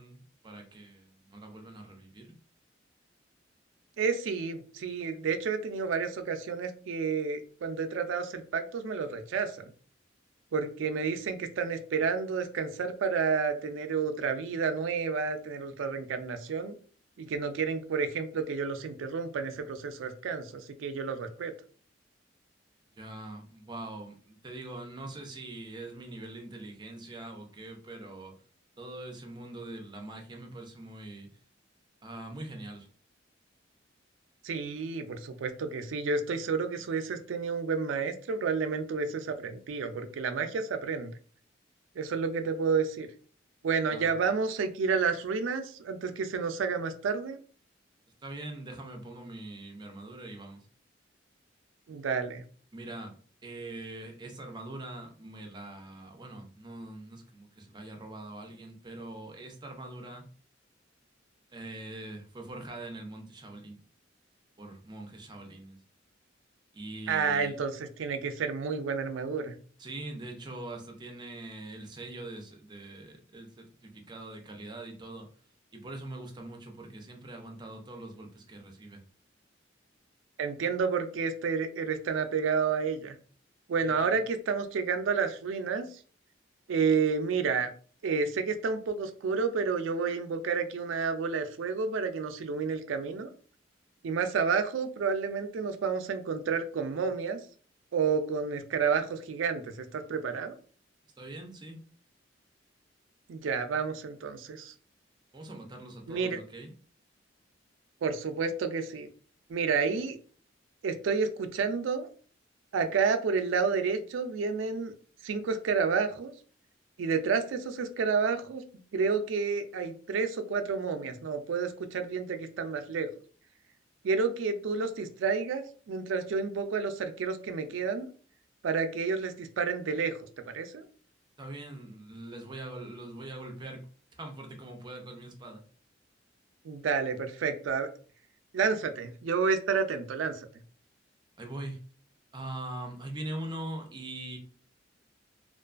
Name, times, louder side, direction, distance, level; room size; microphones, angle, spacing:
voice 1, 0.0-2.4 23.0-28.4 28.8-31.3 32.0-32.9 43.9-44.1 48.2-50.7 52.7-60.2 61.5-63.8 64.6-65.8 66.7-67.6 69.8-75.3 75.7-79.0 83.8-84.1 101.2-101.8 105.3-106.7 131.4-133.9 134.1-135.6 141.4-141.9 142.3-144.4, right 1 dB, 25° right, 0.5 m, -43 dB
voice 2, 4.0-9.7 10.5-16.7 17.2-21.5 34.4-41.1 42.0-43.1 43.6-47.4 51.9-52.4 67.1-69.6 80.4-83.2 83.7-85.8 86.7-87.7 88.0-93.3 94.0-97.4 97.9-100.5 103.3-104.7 106.1-106.4 108.0-109.1 109.5-110.2 110.8-112.1 112.7-114.9 115.2-116.3 117.0-118.6 118.9-123.1 124.0-128.1 128.6-130.2 130.5-130.9 136.6-137.9 138.5-140.5, right 5 dB, 85° right, 0.4 m, -30 dB
2.4 x 2.2 x 2.4 m
head